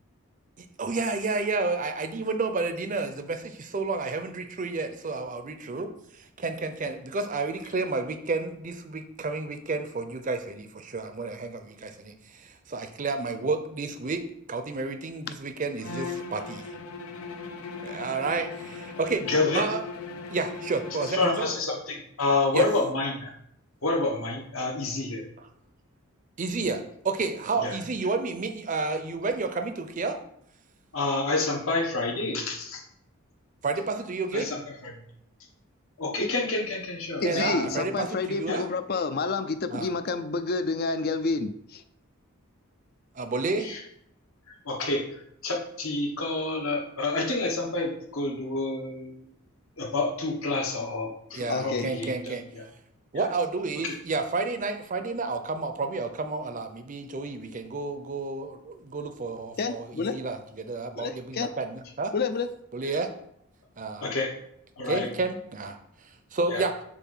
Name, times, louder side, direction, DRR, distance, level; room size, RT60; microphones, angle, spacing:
voice 1, 0.8-14.2 14.5-16.7 17.8-19.2 19.5-19.8 20.3-21.4 22.5-22.6 26.4-30.2 33.6-34.5 37.2-38.7 39.7-39.9 43.1-43.7 51.3-52.5 53.1-62.1 62.7-63.1 63.8-64.1 64.9-66.8, right 3 dB, 35° right, 7 dB, 0.6 m, -31 dB
Bowed string instrument, 15.8-21.6, left 4 dB, 90° left, 0.6 m, -38 dB
voice 2, 19.2-19.7 21.0-23.3 23.8-25.2 27.6-27.7 30.9-32.8 34.3-34.6 34.8-35.0 36.0-38.0 38.5-38.6 43.6-43.8 44.6-45.0 45.4-49.2 49.8-52.3 53.1-53.3 53.8-53.9 64.0-64.3 64.8-65.1 66.5-66.6, left 2 dB, 70° left, 0 dB, 1.3 m, -28 dB
voice 3, 37.2-41.8 51.5-51.9 59.6-60.2 60.9-61.5 62.1-62.5, left 4 dB, 45° left, 10 dB, 0.5 m, -29 dB
6.8 x 2.7 x 5.5 m, 0.72 s
head